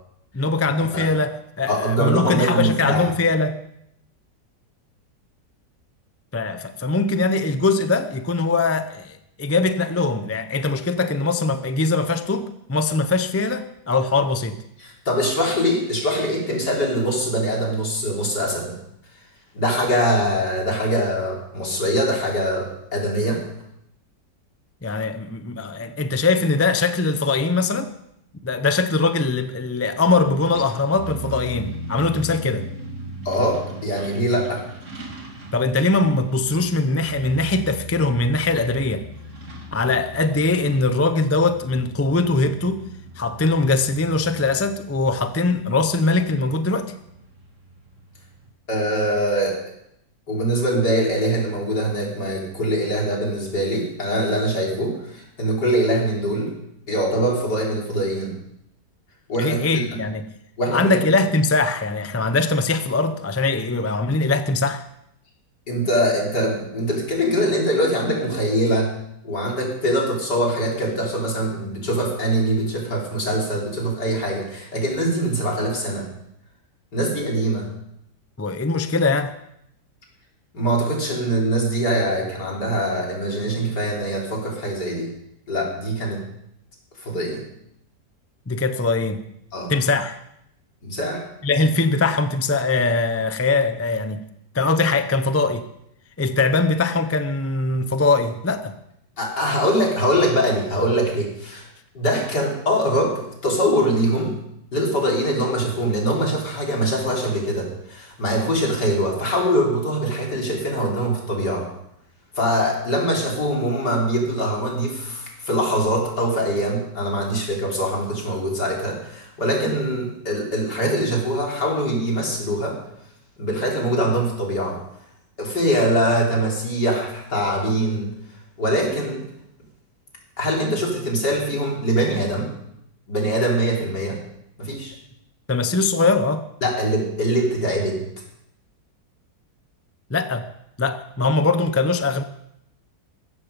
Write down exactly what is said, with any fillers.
النوبه كان عندهم فيله، آه، ملوك الحبشه كان عندهم فيله. فممكن يعني الجزء ده يكون هو اجابه نقلهم. يعني انت مشكلتك ان مصر، الجيزه ما فيهاش طوب، مصر ما فيهاش فيله، او الحوار بسيط. طب اشرح لي اشرح لي ايه التمثال اللي نص بني ادم نص نص اسد؟ ده حاجه ده حاجه مصريه؟ ده حاجه ادميه؟ يعني انت شايف ان ده شكل الفضائيين مثلا؟ ده, ده شكل الراجل اللي, اللي امر ببناء الاهرامات من الفضائيين، عملوا تمثال كده. اه يعني ليه لا؟ طب انت ليه ما تبصلوش من ناحيه من ناحيه تفكيرهم، من الناحيه الادبيه، على قد ايه ان الراجل دوت من قوته وهيبته حاطين له مجسدين له شكل اسد، وحاطين راس الملك الموجود دلوقتي. آه وبالنسبه لباقي الالهه اللي موجوده هناك، ما كل اله ده بالنسبه لي انا اللي انا شايفه ان كل اله من دول يعتبر فضائي من الفضائيين. واحنا ايه ايه يعني عندك اله تمساح؟ يعني احنا ما عندناش تماسيح في الارض عشان يبقى عاملين اله تمساح؟ انت انت انت بتتكلم كده ان انت دلوقتي عندك مخيله، وعندك تقدر تتصور حاجات كانت بتحصل مثلا بتشوفها في انمي، بتشوفها في مسلسل، بتشوفها في اي حاجه، لكن الناس دي من سبعة آلاف سنه، الناس دي قديمه. هو ايه المشكله يعني؟ ما اعتقدش ان الناس دي كان عندها imagination كفايه ان هي تفكر في حاجه زي دي. لا دي كانت فضائيه. دي كانت فضائيين اه تمساح. مساعد. اله الفيل بتاعهم تمساح، آه خيال، آه يعني كان قصدي حي- كان فضائي. التعبان بتاعهم كان فضائي؟ لا. أ- هقول لك هقول لك بقى ليه هقول لك ليه ده كان اقرب تصور ليهم للفضائيين اللي هم شافوهم، لان هم شافوا حاجه ما شافوهاش قبل كده، ما عرفوش يتخيلوها، فحاولوا يربطوها بالحاجات اللي شايفينها قدامهم في الطبيعه. فلما شافوهم وهم بيبنوا الاهرامات دي في في لحظات او في ايام، انا ما عنديش فكره بصراحه، ما كنتش موجود ساعتها، ولكن ال- الحاجات اللي شافوها حاولوا يمثلوها بالحاجات اللي موجوده عندهم في الطبيعه، فيلة، تماسيح، تعابين. ولكن هل انت شفت تمثال فيهم لبني ادم؟ بني ادم مية في المية؟ مفيش. التماثيل الصغيره اه. لا اللي اللي بتتعبد. لا لا، ما هم برضو ما كانوش اغبياء.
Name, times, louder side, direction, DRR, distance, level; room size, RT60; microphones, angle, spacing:
voice 1, 0.3-3.6 6.3-14.6 24.8-27.9 28.4-32.7 35.5-39.0 39.7-42.8 43.2-46.9 59.4-60.2 60.7-64.8 78.4-79.3 88.5-89.2 89.7-90.2 91.4-94.2 94.5-95.7 96.2-98.8 135.5-136.4 140.1-140.5 140.8-142.2, left 3 dB, 20° left, 10 dB, 0.3 m, -21 dB
voice 2, 1.7-3.1 14.8-18.7 19.5-23.4 33.2-34.6 48.7-49.6 50.3-56.5 56.9-58.4 59.3-60.0 60.6-61.1 65.7-68.9 69.2-76.1 76.9-77.7 80.5-85.1 85.5-86.2 87.0-87.4 89.5-89.7 90.8-91.2 99.2-101.7 101.9-104.4 104.7-111.7 112.3-122.8 123.4-124.8 125.4-128.1 128.6-129.3 130.4-132.5 133.1-134.2 134.6-134.9 136.6-138.0, right 1 dB, 70° left, -2 dB, 4.3 m, -23 dB
Truck, 30.0-48.5, right 1 dB, 45° right, 2.9 m, -38 dB
16.0 x 14.0 x 5.3 m, 0.77 s
omnidirectional pair, 1.8 m